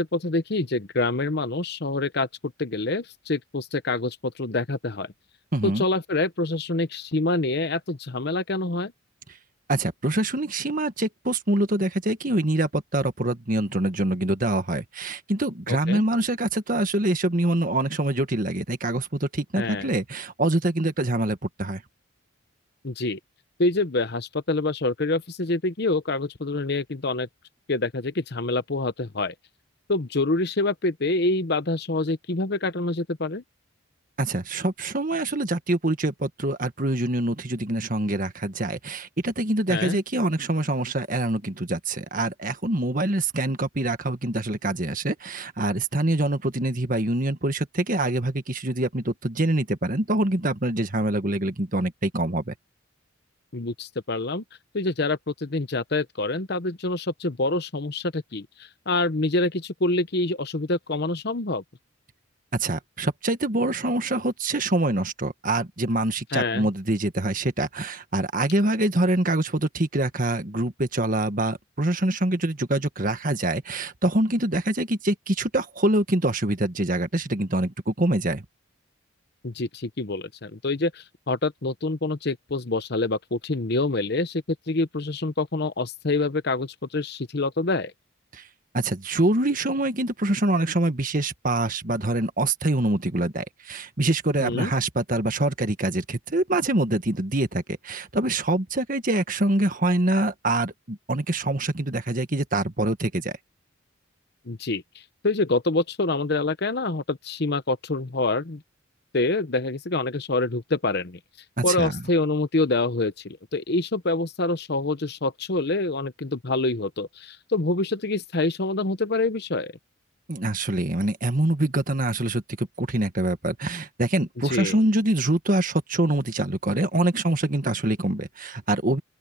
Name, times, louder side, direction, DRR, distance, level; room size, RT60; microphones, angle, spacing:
voice 1, 0.0-2.3 2.6-5.1 5.6-8.9 15.7-16.0 19.6-19.9 22.8-23.2 23.6-27.3 27.7-29.3 29.9-33.4 39.7-40.0 53.5-54.4 54.7-58.5 58.9-61.6 66.3-66.7 79.4-87.9 94.4-94.7 104.5-104.8 105.2-108.6 109.1-111.2 111.6-119.7 124.4-124.8, left 2 dB, 50° left, 0.9 m, -26 dB
voice 2, 5.5-5.8 9.7-21.8 34.2-52.5 62.5-78.4 88.3-88.4 88.7-103.4 111.6-111.9 120.3-129.0, right 1 dB, 40° right, 1.6 m, -25 dB
open air
head